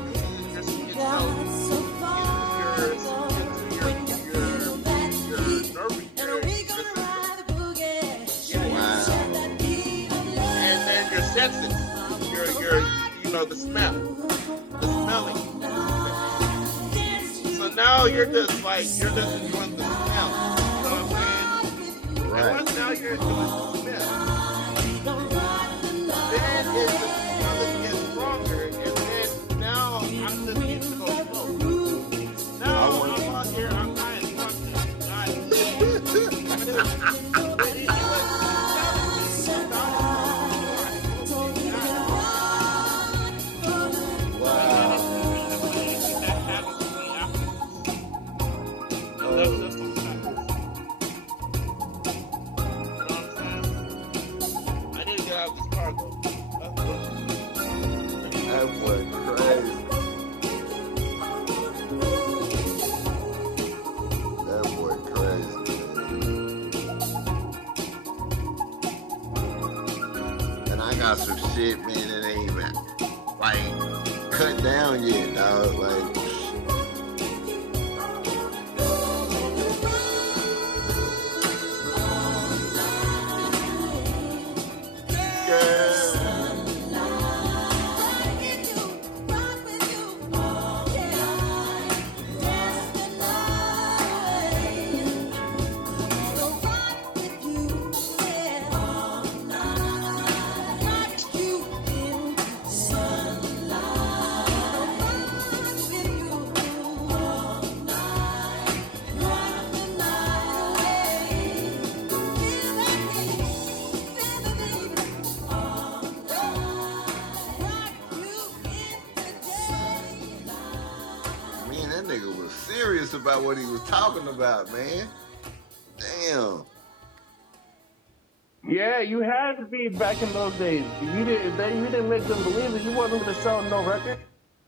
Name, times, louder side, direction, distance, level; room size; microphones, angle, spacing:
voice 1, 0.1-0.7 1.1-1.3 2.1-2.9 3.3-3.9 4.2-4.7 5.3-5.9 6.2-7.0 8.5-9.0 10.5-11.7 12.3-12.8 13.1-14.0 15.0-15.4 16.0-16.1 17.5-19.7 20.0-20.4 20.9-21.5 22.3-23.5 23.8-24.1 26.3-26.9 27.4-29.3 29.6-31.5 32.6-35.3 36.7-36.8 37.6-38.2 38.7-40.3 40.6-42.7 44.7-45.0 45.3-46.0 46.2-46.6 47.0-47.3 49.4-50.1 53.0-53.6 55.0-55.5 55.8-56.1 56.6-57.0 58.8-58.9 94.9-95.3 128.6-134.1, left 1 dB, 15° left, 1.1 m, -29 dB
voice 2, 0.7-5.6 6.2-7.3 7.6-8.2 8.5-13.1 13.8-14.4 14.8-17.6 18.0-21.7 22.2-22.8 23.2-23.7 24.0-29.3 30.0-30.3 30.5-30.7 31.1-31.2 31.6-32.2 32.6-33.3 33.7-34.0 34.4-34.5 34.7-34.8 35.3-36.9 37.4-37.5 37.9-43.3 43.6-46.4 46.8-46.9 47.8-47.9 48.4-48.5 48.9-49.6 50.0-50.1 52.0-52.1 53.4-53.5 56.2-56.3 56.8-56.9 57.3-60.1 60.4-64.1 64.6-65.2 65.6-66.8 67.8-67.9 69.3-69.5 69.9-70.3 70.9-71.0 71.4-71.5 73.0-73.1 73.5-74.7 75.1-75.5 75.9-76.4 76.7-76.8 77.2-78.5 78.8-84.4 85.1-88.9 89.3-90.0 90.3-92.0 92.4-95.5 96.0-97.8 98.2-99.2 99.5-101.1 101.3-101.6 101.9-106.7 107.1-107.6 107.9-108.8 109.1-113.9 114.2-115.0 115.5-115.9 116.3-117.2 117.6-117.9 118.8-118.9 119.5-120.0 132.2-132.6 133.0-133.9, right 2 dB, 25° right, 3.3 m, -26 dB
voice 3, 8.7-9.6 22.2-22.6 32.7-33.2 35.5-38.0 41.7-41.8 44.3-45.1 49.2-49.7 50.1-50.4 58.5-59.8 64.5-66.2 70.7-72.7 73.4-73.7 74.3-76.5 85.4-86.7 114.6-115.2 118.0-120.8 121.6-125.1 126.0-126.6, right 5 dB, 85° right, 0.6 m, -26 dB
18.5 x 15.5 x 4.3 m
head